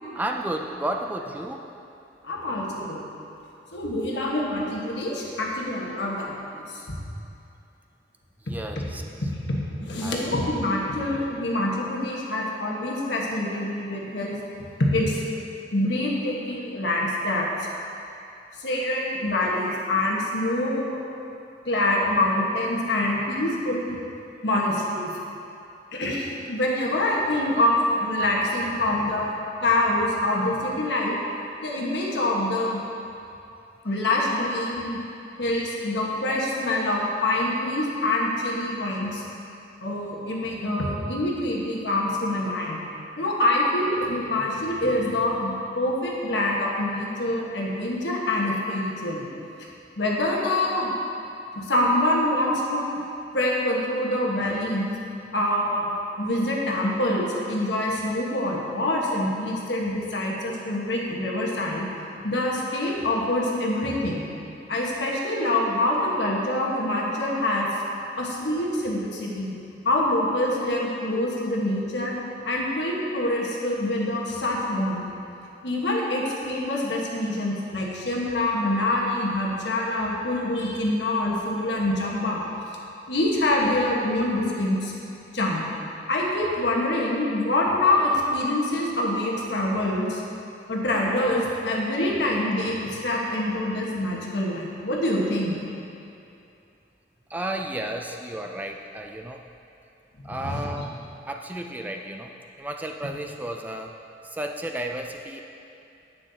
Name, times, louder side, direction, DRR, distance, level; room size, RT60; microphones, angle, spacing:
voice 1, 0.1-1.7 8.5-9.0 10.0-10.5 55.2-55.4 97.3-99.4 100.2-102.3 102.6-105.4, right 1 dB, 10° right, 3 dB, 0.3 m, -33 dB
voice 2, 2.2-3.1 3.7-7.0 9.2-14.4 14.8-15.2 15.7-17.5 18.6-21.0 21.6-24.0 24.4-25.1 25.9-29.3 29.6-31.1 31.6-32.8 33.8-35.0 35.4-39.2 39.8-42.8 43.2-49.3 50.0-50.9 51.5-52.9 53.3-54.9 55.3-55.9 56.2-61.9 62.2-64.3 64.7-67.7 68.2-69.5 69.8-72.1 72.4-75.0 75.6-82.4 83.1-84.9 85.3-85.6 86.1-90.2 90.7-95.6 100.2-100.6, left 1 dB, 80° left, -3 dB, 1.3 m, -25 dB
10.0 x 8.5 x 2.8 m, 2.7 s
head